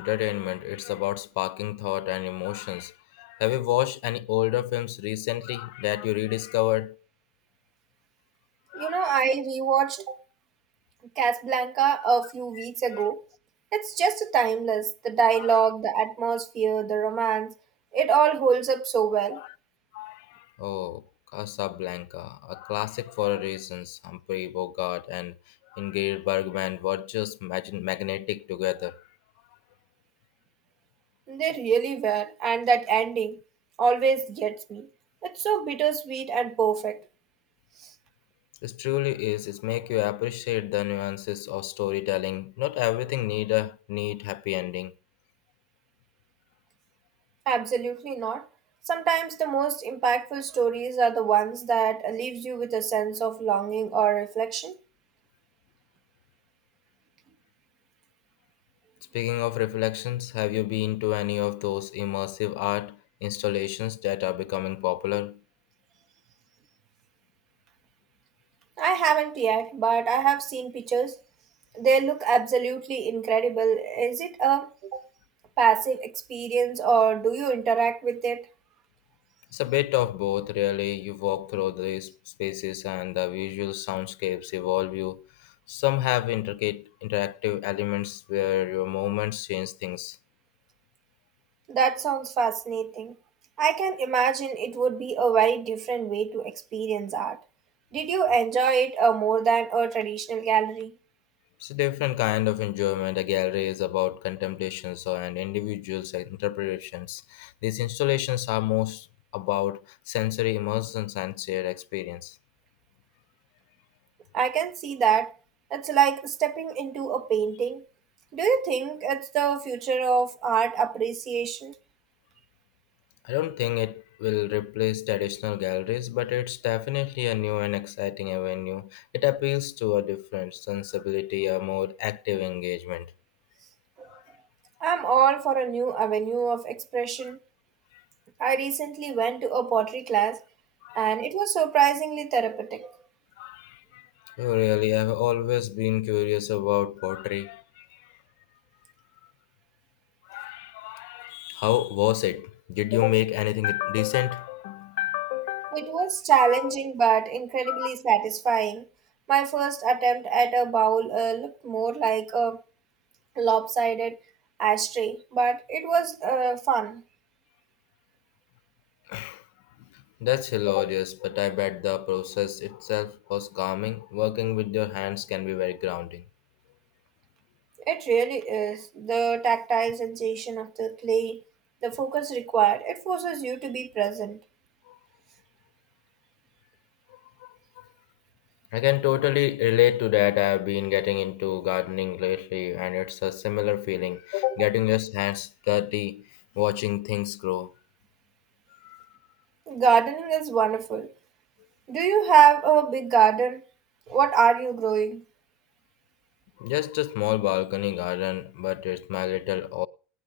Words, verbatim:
Entertainment, it's about sparking thought and emotions. Have you watched any older films recently that you rediscovered? You know, I rewatched Casablanca a few weeks ago. It's just timeless. The dialogue, the atmosphere, the romance, it all holds up so well. Oh, Casablanca, a classic for a reason. Humphrey Bogart and Ingrid Bergman were just mag- magnetic together. They really were, and that ending always gets me. It's so bittersweet and perfect. It truly is. It makes you appreciate the nuances of storytelling. Not everything need a neat happy ending. Absolutely not. Sometimes the most impactful stories are the ones that leaves you with a sense of longing or reflection. Speaking of reflections, have you been to any of those immersive art installations that are becoming popular? I haven't yet, but I have seen pictures. They look absolutely incredible. Is it a passive experience or do you interact with it? It's a bit of both, really. You walk through these spaces and the visual soundscapes evolve you. Some have intricate interactive elements where your movements change things. That sounds fascinating. I can imagine it would be a very different way to experience art. Did you enjoy it uh, more than a traditional gallery? It's a different kind of enjoyment. A gallery is about contemplations and individuals' interpretations. These installations are most about sensory immersions and shared experience. I can see that. It's like stepping into a painting. Do you think it's the future of art appreciation? I don't think it will replace traditional galleries, but it's definitely a new and exciting avenue. It appeals to a different sensibility, a more active engagement. I'm all for a new avenue of expression. I recently went to a pottery class and it was surprisingly therapeutic. Oh, really, I've always been curious about pottery. How was it? Did you make anything decent? It was challenging but incredibly satisfying. My first attempt at a bowl uh, looked more like a lopsided ashtray, but it was uh, fun. That's hilarious, but I bet the process itself was calming. Working with your hands can be very grounding. It really is. The tactile sensation of the clay, the focus required, it forces you to be present. I can totally relate to that. I've been getting into gardening lately, and it's a similar feeling getting your hands dirty, watching things grow. Gardening is wonderful. Do you have a big garden? What are you growing? Just a small balcony garden, but it's my little oasis.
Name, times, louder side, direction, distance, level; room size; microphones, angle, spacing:
voice 1, 0.0-7.0 8.7-9.2 12.9-13.1 15.4-15.5 19.3-19.5 19.9-21.0 21.3-25.4 25.7-29.0 38.6-44.9 59.1-65.4 79.5-90.2 101.6-109.1 109.3-112.4 123.2-133.1 134.1-134.2 140.8-141.1 143.4-148.0 150.3-156.1 156.4-156.8 157.7-157.9 169.1-169.4 169.9-176.2 184.9-185.0 187.1-187.9 188.7-196.3 196.5-197.7 198.8-199.1 206.6-209.9, left 17 dB, 75° left, 0.5 m, -28 dB
voice 2, 8.7-10.2 11.2-13.2 13.7-17.5 17.9-19.4 31.3-33.4 33.8-34.9 35.2-37.0 47.5-48.5 48.9-54.8 68.8-71.2 71.7-75.1 75.6-78.5 91.7-93.1 93.6-97.4 97.9-100.9 114.3-115.3 115.7-117.8 118.3-121.7 134.0-134.1 134.8-137.4 138.4-140.4 140.9-142.9 155.7-158.8 159.3-162.6 163.4-164.2 164.6-167.0 177.9-181.4 181.8-184.4 194.6-194.7 199.7-201.1 201.9-203.6 204.1-205.2, right 7 dB, 35° right, 0.9 m, -25 dB
17.0 x 9.6 x 5.2 m
cardioid pair, 170°, 0 cm